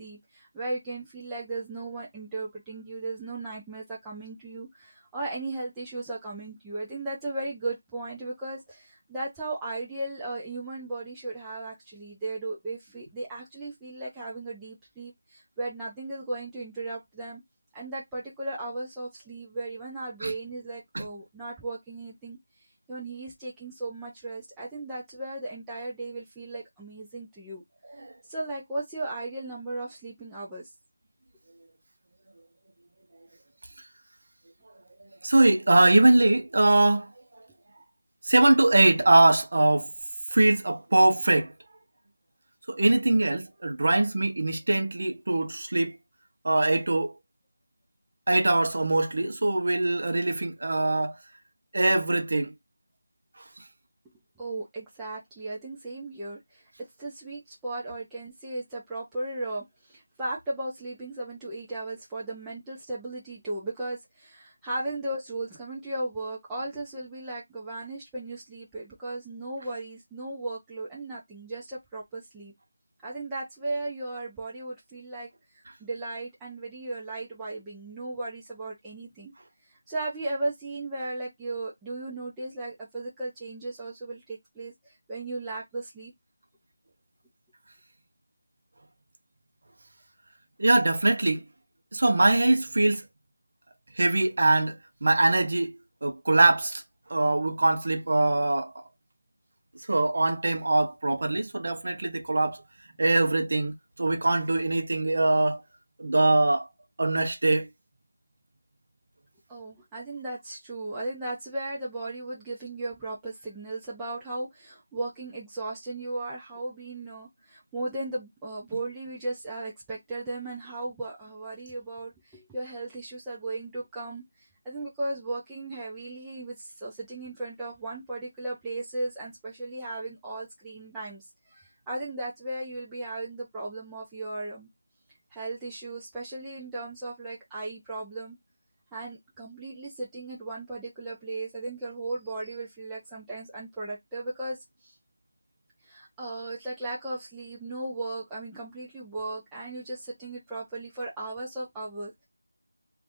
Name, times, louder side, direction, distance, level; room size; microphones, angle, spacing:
voice 1, 0.0-17.4 17.7-22.4 22.9-27.6 28.3-30.7 54.4-56.6 57.0-72.5 73.0-79.3 79.7-84.7 85.1-86.1 109.5-124.2 124.6-131.2 131.5-134.7 135.3-138.4 138.9-144.9 145.8-152.3, right 2 dB, 5° right, 0.4 m, -36 dB
voice 2, 35.2-37.1 38.2-39.9 40.3-41.5 42.7-46.0 46.4-47.1 48.3-51.2 51.7-52.5 90.6-91.4 91.9-93.0 94.0-94.7 95.0-96.8 97.1-98.7 99.9-102.6 103.0-105.6 106.0-106.7 107.0-107.7, right 2 dB, 45° right, 0.7 m, -22 dB
2.5 x 2.4 x 3.3 m
figure-of-eight pair, 180°, 0 cm